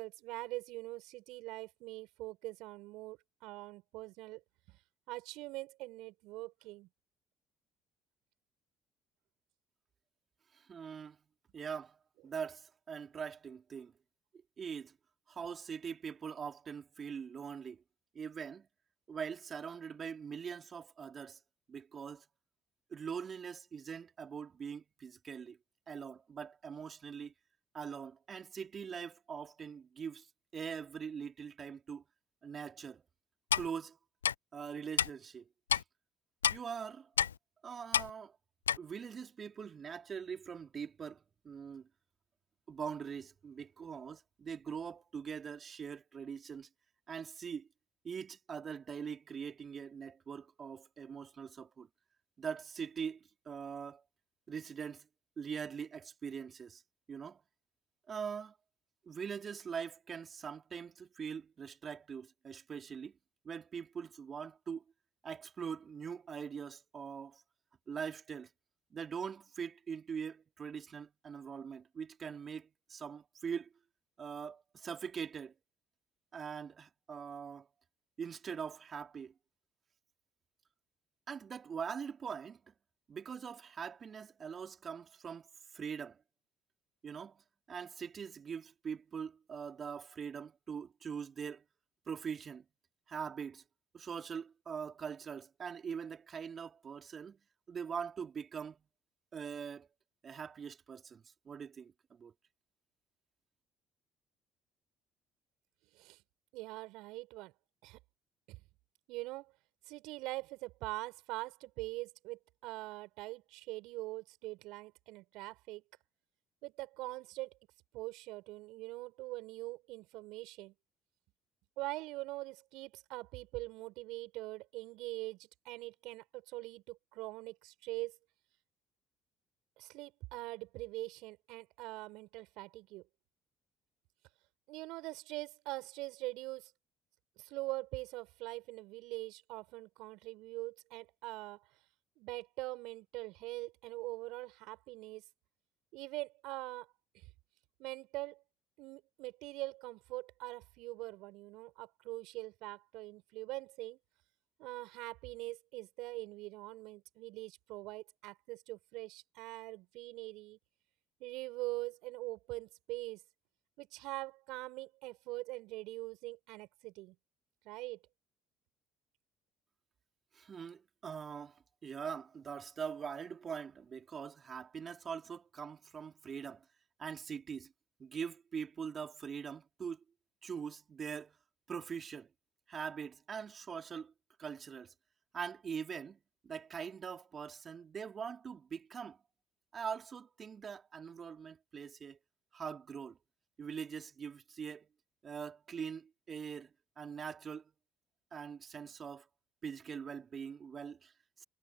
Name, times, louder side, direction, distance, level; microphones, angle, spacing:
voice 1, 0.0-4.4 4.7-4.8 5.1-6.9 105.9-106.2 106.5-107.5 107.8-108.0 108.5-108.6 109.1-109.5 109.9-115.8 116.6-117.5 117.9-120.7 121.8-128.1 129.8-133.0 134.7-136.7 137.4-141.7 142.2-145.2 145.9-147.3 147.8-148.4 148.8-154.0 154.6-160.6 161.2-163.2 163.8-167.1 167.6-168.0, right 20 dB, 70° right, 7.7 m, -43 dB
voice 2, 10.5-11.2 11.5-12.0 12.2-13.9 14.6-15.0 15.3-17.8 18.1-18.7 19.1-21.4 21.7-22.2 22.9-25.6 25.9-27.3 27.7-30.3 30.5-32.0 32.4-33.0 33.5-34.0 34.5-35.8 36.5-37.1 37.6-38.4 38.7-41.9 42.7-46.7 47.1-47.7 48.0-51.9 52.4-54.0 54.5-55.1 55.4-56.8 57.1-57.4 58.1-58.5 59.1-63.1 63.4-64.8 65.2-67.4 67.9-68.5 68.9-73.7 74.2-75.5 76.3-77.7 78.2-79.3 81.3-82.7 83.1-86.2 87.0-87.4 87.7-91.6 92.1-92.7 93.1-93.6 93.9-97.4 97.7-98.9 99.3-99.9 100.2-102.3 170.3-176.6 177.0-177.7 178.0-180.0 180.4-181.4 181.7-182.3 182.7-184.1 184.4-184.9 185.3-189.2 189.7-192.2 192.5-193.2 193.6-194.9 195.2-197.7 198.3-199.3 199.6-201.4, right 7 dB, 40° right, 4.0 m, -43 dB
Clock, 33.5-33.7 34.2-34.3 35.0-35.1 35.7-35.8 36.4-36.6 37.2-37.3 37.9-38.1 38.7-38.8, left 8 dB, 90° left, 0.5 m, -29 dB
hypercardioid pair, 55°, 0 cm